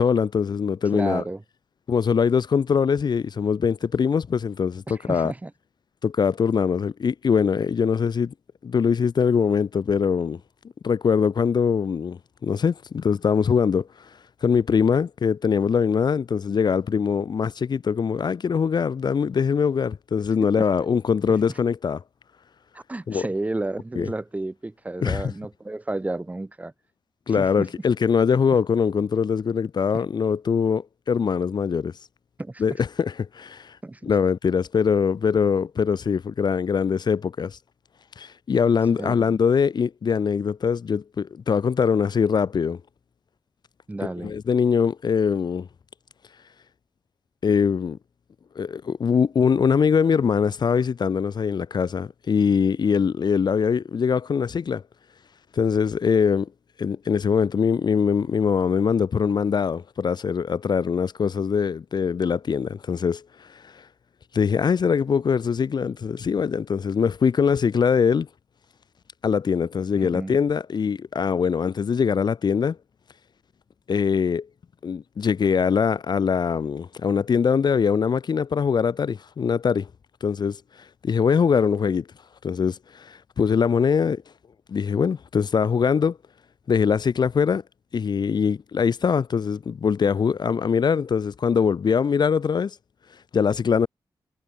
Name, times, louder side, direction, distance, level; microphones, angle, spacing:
voice 1, 0.0-1.2 1.9-5.3 6.0-8.3 8.6-10.4 10.8-14.1 14.4-22.0 23.1-23.3 24.0-24.1 25.0-25.2 27.3-31.9 32.6-33.8 34.0-37.6 38.2-42.8 44.0-45.7 47.4-48.0 48.6-54.8 55.5-56.5 56.8-63.9 64.3-68.3 69.2-72.8 73.9-74.5 74.8-79.9 80.2-82.1 82.4-84.2 84.7-86.2 86.7-87.6 87.9-92.8 93.3-93.9, left 6 dB, 55° left, 1.6 m, -22 dB
voice 2, 0.9-1.4 4.9-5.5 20.5-20.6 22.7-26.7 27.3-27.7 29.9-30.0 32.4-32.7 33.8-34.1 39.0-39.4 43.9-44.3 70.0-70.4, right 2 dB, 15° right, 6.8 m, -31 dB
wide cardioid pair, 155°, 9 cm